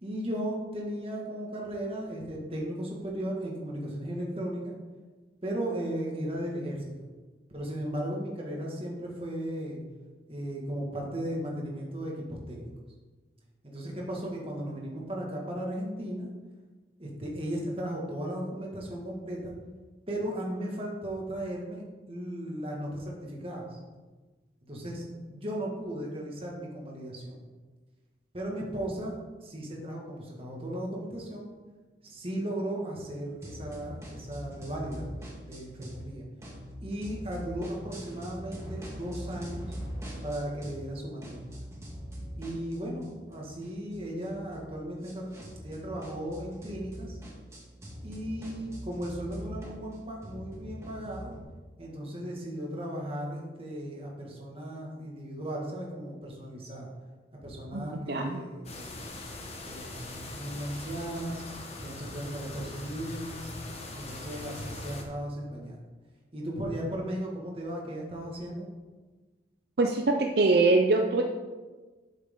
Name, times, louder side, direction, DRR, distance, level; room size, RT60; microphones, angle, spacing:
voice 1, 0.0-4.7 5.4-7.1 7.5-9.8 10.3-12.1 12.5-12.7 13.6-16.3 17.0-19.5 20.1-23.8 24.7-27.4 28.3-29.1 29.4-31.5 32.1-35.0 35.4-36.3 36.8-39.7 40.2-41.6 42.4-45.4 45.6-47.2 48.0-51.4 51.8-56.9 57.4-59.4 59.7-61.4 61.8-63.5 63.9-65.8 66.3-68.7, right 1 dB, 30° right, -2 dB, 1.9 m, -36 dB
sound 1, 33.4-36.1 36.4-40.9 41.2-51.4, equal, 15° right, 1.8 m, -43 dB
voice 2, 57.7-58.4 69.8-71.3, right 3 dB, 55° right, 3 dB, 0.6 m, -24 dB
sound 2, 58.6-65.0, left 2 dB, 35° left, 1.3 m, -41 dB
11.5 x 6.4 x 3.8 m, 1.3 s
head